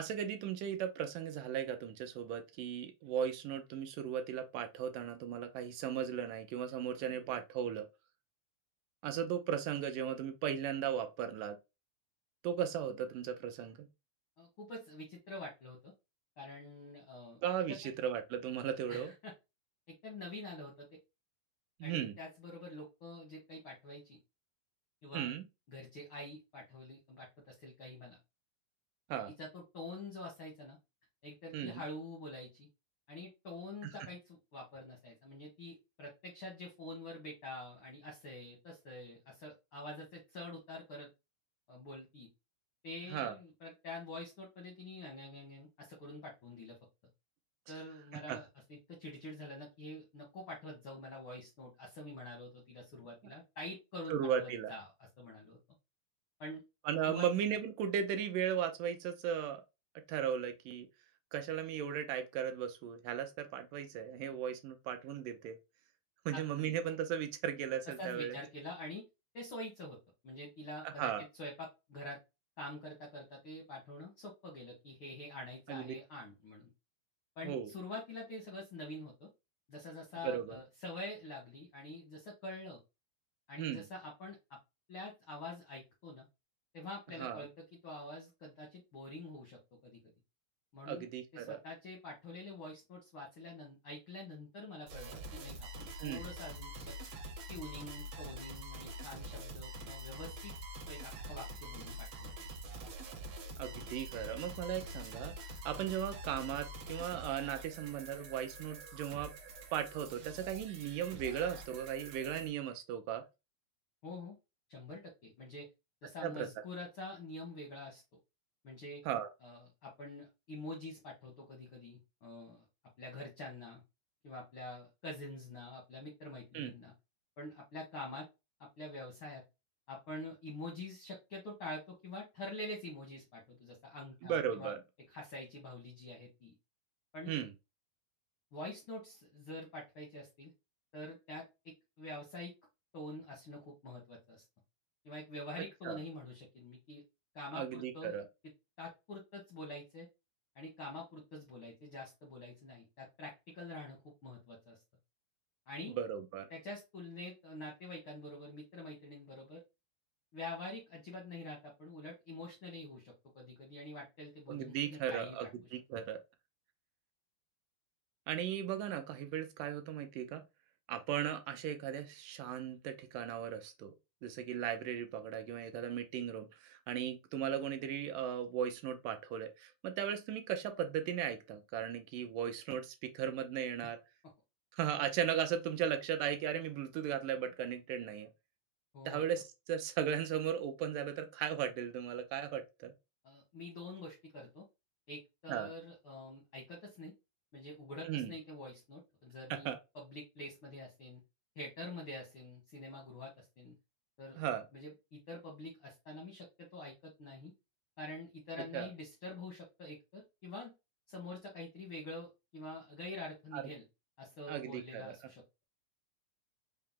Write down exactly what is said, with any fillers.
असं कधी तुमच्या इथं प्रसंग झालाय का तुमच्यासोबत, की व्हॉइस नोट तुम्ही सुरुवातीला पाठवताना तुम्हाला काही समजलं नाही किंवा समोरच्याने पाठवलं, असा तो प्रसंग जेव्हा तुम्ही पहिल्यांदा वापरलात, तो कसा होता तुमचा प्रसंग? अ, खूपच विचित्र वाटलं होतं. कारण अ, का एकतर विचित्र वाटलं तुम्हाला तेवढं? एकतर नवीन आलं होतं ते आणि हं, त्याचबरोबर लोकं जे काही पाठवायची किंवा हं. घरचे आई पाठवली पाठवत असेल काही मला, तर हां. तिचा तो टोन जो असायचा ना, एकतर ती हं. हळू बोलायची आणि टोनचा काहीच वापर नसायचा. म्हणजे ती प्रत्यक्षात जे फोनवर बेटा आणि असं तसं असं आवाजाचे चढ-उतार करत अ, बोलती, हां. ते पर त्या व्हॉइस नोटमध्ये तिने "न्यान न्यान न्यान न्यान" असं करून पाठवून दिलं फक्त. तर मला असं इतकं चिड झालं ना, की हे नको पाठवत जाऊ मला व्हॉइस नोट असं मी म्हणालो होतो तिला सुरुवातीला. टाइप करून पाठवत सुरुवातीला. जा असं म्हणालो होतो. पण पण अ, सुरुवातीला मम्मीने पण कुठेतरी वेळ वाचवायचंच अ, ठरवलं, की कशाला मी एवढं टाइप करत बसू, ह्यालाच तर पाठवायचंय, हे व्हॉइस नोट पाठवून देते. म्हणजे अगदी. मम्मीने पण तसा विचार केला असेल तसाच विचार त्यावेळेस. केला आणि ते सोयीचं होतं. म्हणजे तिला हां, कदाचित स्वयंपाकघरात काम करता-करता ते पाठवणं सोपं गेलं, की "हे, हे आणायचं अगदी. आहे, आण" म्हणून. पण हो, सुरुवातीला ते सगळंच नवीन होतं. जसा-जसा बरोबर. अ, सवय लागली आणि जसं कळलं आणि हं, जसं आपण आपल्याच आवाज ऐकतो ना, तेव्हा आपल्याला हां, कळतं, की तो आवाज कदाचित बोरिंग होऊ शकतो कधी-कधी. म्हणून अगदी ते खरं. स्वतःचे पाठवलेले व्हॉईस नोट्स वाचल्यानं ऐकल्यानंतर मला कळलं, की नाही आपण हं, थोडंसं अजून त्याच्यात ट्यूनिंग, टोनिंग आणि छान शब्द किंवा व्यवस्थित एक अख्खं वाक्य म्हणून पाठवलं पाहिजे. अगदी खरं. मग मला एक सांगा, आपण जेव्हा कामात किंवा अ, नातेसंबंधात व्हॉइस नोट जेव्हा पाठवतो, त्याचा काही नियम वेगळा असतो का? काही वेगळा नियम असतो का? हो, हो. शंभर टक्के म्हणजे जसा कशाप्रकारे? मजकुराचा नियम वेगळा असतो. म्हणजे हां, अ, आपण इमोजीस पाठवतो कधी-कधी अ, आपल्या घरच्यांना किंवा आपल्या कझिन्सना, आपल्या हं, मित्र-मैत्रिणींना. पण आपल्या कामात, आपल्या व्यवसायात आपण इमोजीस शक्यतो टाळतो किंवा ठरलेलेच इमोजीस पाठवतो. जसा अंगठा किंवा बरोबर. एक हसायची बाहुली जी आहे ती. पण हं, व्हॉईस नोट्स जर पाठवायचे असतील, तर त्यात एक व्यावसायिक टोन असणं खूप महत्त्वाचं असतं किंवा एक व्यावहारिक अच्छा. टोनही म्हणू शकेन मी, की अगदी कामापुरतं खरं. ते तात्पुरतंच बोलायचंय आणि कामापुरतंच बोलायचंय, जास्त बोलायचं नाही. त्यात प्रॅक्टिकल राहणं खूप महत्त्वाचं असतं. आणि बरोबर. त्याच्याच तुलनेत नातेवाईकांबरोबर, मित्र व्यावहारिक अजिबात नाही राहत आपण. उलट इमोशनलही होऊ शकतो कधी-कधी आणि वाटेल ते बोलून अगदी तुम्ही खरं, काहीही पाठवू अगदी शकता. खरं. आणि बघा ना, काही वेळेस काय होतं माहिती आहे का? आपण अशा एखाद्या शांत ठिकाणावर असतो. जसं की लायब्ररी पकडा किंवा एखादा मीटिंग रूम आणि तुम्हाला कोणीतरी अ, व्हॉईस नोट पाठवलंय. मग त्यावेळेस तुम्ही कशा पद्धतीने ऐकता? कारण की व्हॉईस नोट स्पीकरमधनं येणार. अचानक असं तुमच्या लक्षात आहे, की अरे मी ब्लूटूथ घातलाय बट कनेक्टेड नाहीये. हो, होतं. त्यावेळेस जर सगळ्यांसमोर ओपन झालं तर काय वाटेल तुम्हाला? काय वाटतं? अ, मी दोन गोष्टी करतो. एक हां. तर अं, ऐकतच नाही. म्हणजे उघडतच हं. नाही ते व्हॉईस नोट. जर मी पब्लिक प्लेसमध्ये असेन, थिएटरमध्ये असेन, सिनेमागृहात असेन, तर हां. म्हणजे इतर पब्लिक असताना मी शक्यतो ऐकत नाही. कारण अच्छा. इतरांनाही डिस्टर्ब होऊ शकतं एकतर किंवा समोरचं काहीतरी वेगळं किंवा गैरअर्थ अग निघेल असं अगदी बोललेलं खरं. असू शकतं.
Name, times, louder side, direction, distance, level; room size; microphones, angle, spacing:
voice 1, 0.0-7.9 9.0-11.6 12.4-13.9 17.4-19.1 21.8-22.1 25.1-25.4 29.1-29.3 31.5-31.8 33.8-33.9 43.1-43.3 48.3-48.4 53.2-53.3 54.1-54.7 56.9-59.6 60.1-60.9 61.3-65.6 66.3-68.4 70.8-71.2 75.7-75.9 77.4-77.7 80.2-80.6 83.6-83.8 87.2-87.5 90.9-91.6 96.0-96.3 103.6-105.3 105.7-109.3 109.7-113.2 116.2-116.5 119.1-119.3 126.5-126.7 134.3-134.8 137.3-137.5 145.8-146.0 147.6-148.2 155.9-156.5 164.5-166.2 168.3-170.4 170.9-173.9 174.2-184.0 184.7-188.3 189.1-192.9 195.5-195.7 198.0-198.3 199.7-199.8 204.4-204.6 208.7-208.9 213.5-213.6 214.5-215.2, right 9 dB, 80° right, 2.1 m, -37 dB
voice 2, 14.4-15.9 16.4-17.4 17.7-17.8 18.9-19.3 20.0-20.9 21.8-24.2 25.0-25.3 25.7-28.2 29.4-30.8 31.2-32.7 33.1-41.1 41.7-42.3 42.8-46.8 47.7-54.9 55.2-55.6 56.4-56.6 57.0-57.3 66.3-66.7 68.0-69.0 69.3-70.0 70.2-71.1 71.4-72.2 72.6-76.7 77.4-79.3 79.7-82.8 83.5-84.6 84.9-86.3 86.7-87.5 87.8-90.0 90.7-91.1 91.3-97.0 97.5-100.5 100.9-102.5 114.0-114.4 114.7-115.7 116.0-118.0 118.6-119.0 119.4-122.6 123.0-123.8 124.2-126.9 127.4-128.3 128.6-129.4 129.9-134.7 135.1-136.5 137.1-137.3 138.5-140.5 140.9-141.4 142.0-142.5 142.9-144.4 145.0-147.0 147.3-148.2 148.8-150.1 150.5-154.8 155.7-156.0 156.5-159.6 160.3-165.4 188.9-189.2 193.2-194.6 195.1-197.1 197.5-201.2 201.5-203.7 204.2-204.4 204.7-207.5 208.0-210.7 211.1-213.8 214.2-215.4, left 2 dB, 75° left, 1.2 m, -47 dB
sound 1, 94.9-112.5, right 1 dB, 65° right, 1.8 m, -46 dB
5.6 x 2.1 x 3.5 m
omnidirectional pair, 3.9 m